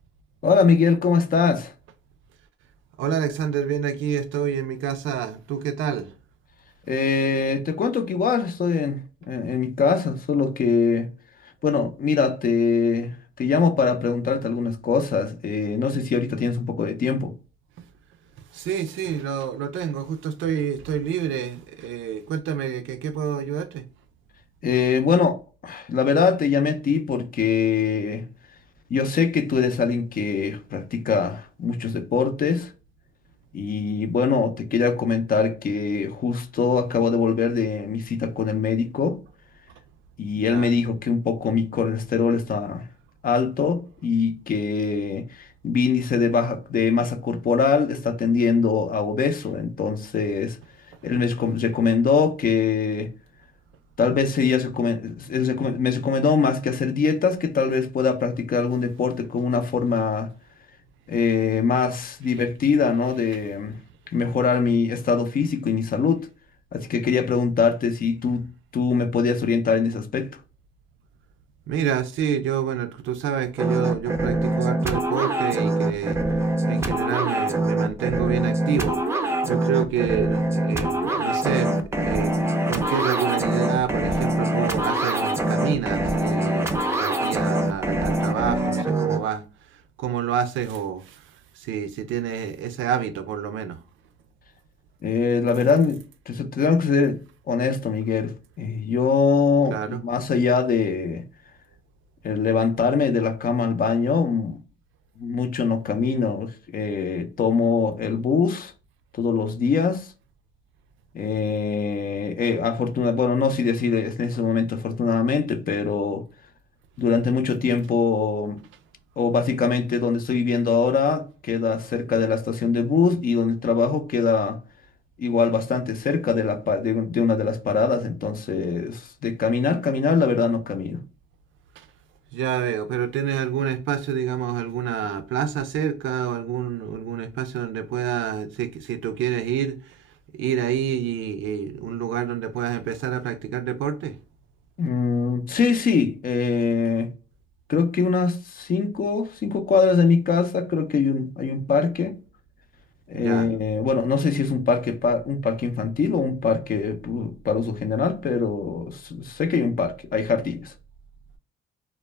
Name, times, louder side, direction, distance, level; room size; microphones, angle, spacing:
voice 1, 0.4-1.7 6.9-11.1 11.6-17.3 24.6-28.3 28.9-32.7 33.5-39.2 40.2-42.9 43.2-50.6 51.0-53.1 54.0-60.3 61.1-63.8 64.1-66.3 66.7-70.3 95.0-97.2 97.5-101.2 102.2-104.6 105.2-108.7 109.1-110.1 111.1-116.2 117.0-118.6 119.2-124.6 125.2-131.0 144.8-147.1 147.7-152.1 153.1-160.7, left 5 dB, 45° left, 0.5 m, -23 dB
voice 2, 3.0-6.1 17.8-17.9 18.5-23.9 40.4-40.7 71.7-76.2 76.7-79.0 79.4-82.3 82.7-89.4 89.7-93.8 99.7-100.0 131.8-131.9 132.3-140.0 140.3-144.2 153.1-153.5, right 9 dB, 80° right, 0.4 m, -28 dB
sound 1, 73.6-89.2, right 1 dB, 15° right, 0.4 m, -24 dB
2.2 x 2.1 x 3.1 m
cardioid pair, 90°, 20 cm